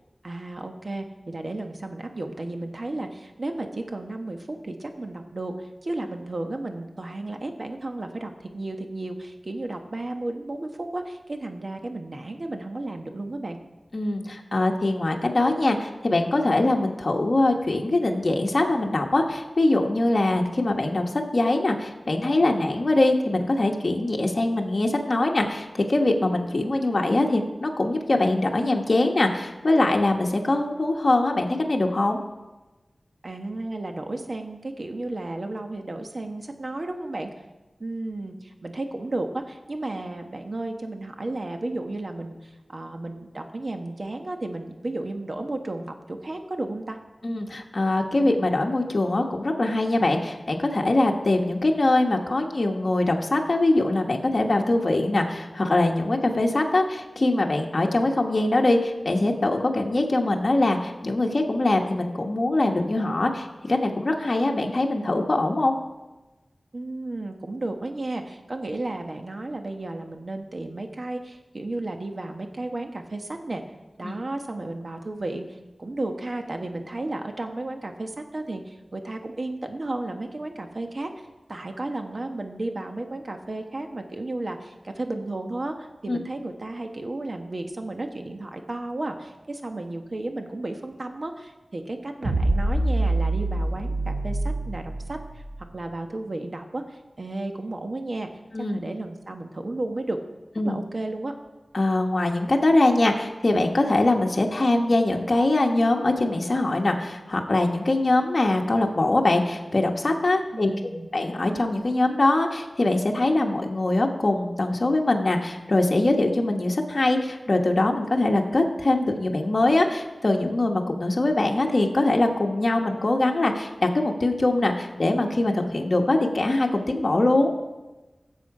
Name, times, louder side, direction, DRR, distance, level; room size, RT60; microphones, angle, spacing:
voice 1, 0.2-13.6 33.2-37.3 37.8-47.0 66.7-73.6 74.0-95.4 95.7-98.3 98.6-100.2 100.6-101.3 110.5-111.1, right 2 dB, 55° right, 5 dB, 1.2 m, -33 dB
voice 2, 13.9-32.2 47.2-65.7 74.0-74.1 86.1-86.2 98.5-98.8 100.6-100.8 101.7-127.5, left 2 dB, 55° left, 1 dB, 1.2 m, -23 dB
sound 1, 92.2-95.6, right 2 dB, 75° right, 2.2 m, -25 dB
16.0 x 7.3 x 4.9 m, 1.1 s
wide cardioid pair, 75°, 0 cm